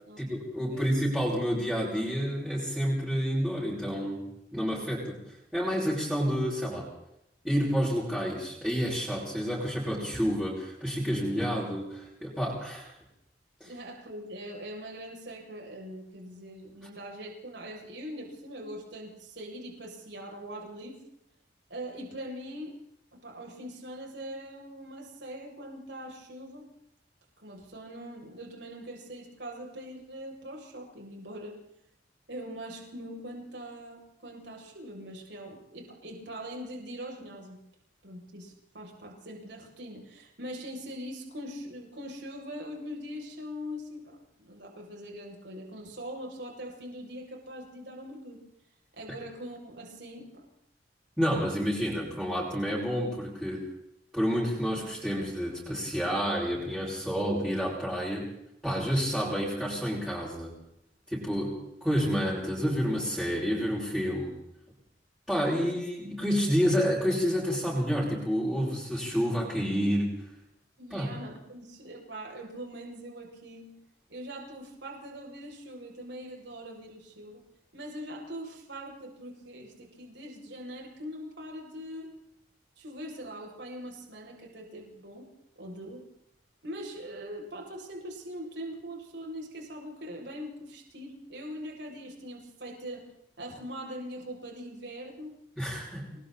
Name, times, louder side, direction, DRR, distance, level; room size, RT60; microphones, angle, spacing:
voice 1, 0.2-5.2 5.5-6.9 7.4-12.9 13.6-13.7 51.2-53.6 54.1-58.3 58.6-60.5 61.1-64.3 65.3-70.1 70.9-71.1 95.6-96.1, equal, 5° right, -7 dB, 6.4 m, -29 dB
voice 2, 13.6-21.0 21.7-22.8 23.1-26.6 27.4-31.6 32.3-37.6 38.0-48.5 49.0-50.4 70.8-73.8 74.1-77.4 77.7-82.1 82.8-85.3 85.6-86.1 86.6-93.1 93.4-95.3, equal, 70° right, 0 dB, 7.1 m, -42 dB
29.5 x 21.5 x 4.3 m, 0.81 s
head